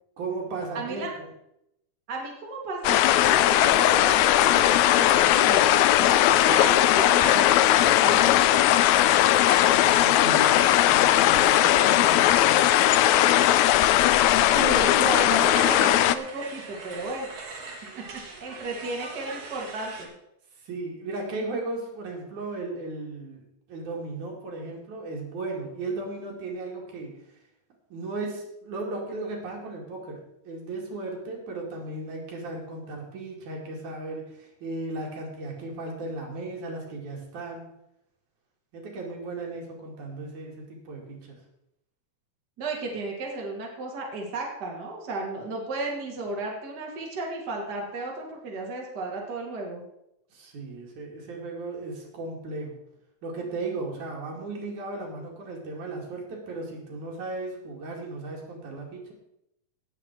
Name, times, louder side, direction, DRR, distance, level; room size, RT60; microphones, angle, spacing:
voice 1, 0.2-1.3 9.6-12.8 20.6-23.4 23.7-27.2 27.9-37.7 38.7-41.4 50.3-52.8 53.2-59.1, right 2 dB, 80° right, 0 dB, 3.8 m, -36 dB
voice 2, 0.7-1.1 2.1-5.7 6.0-8.6 14.5-17.3 18.0-20.1 42.6-49.8, right 2 dB, 35° right, -1 dB, 2.6 m, -33 dB
Jungle Creek Choco-Colombia, 2.8-16.2, left 13 dB, 80° left, 1.9 m, -19 dB
sound 1, 9.0-20.1, right 3 dB, 60° right, 3.0 m, -43 dB
17.5 x 7.0 x 4.6 m, 0.82 s
omnidirectional pair, 3.4 m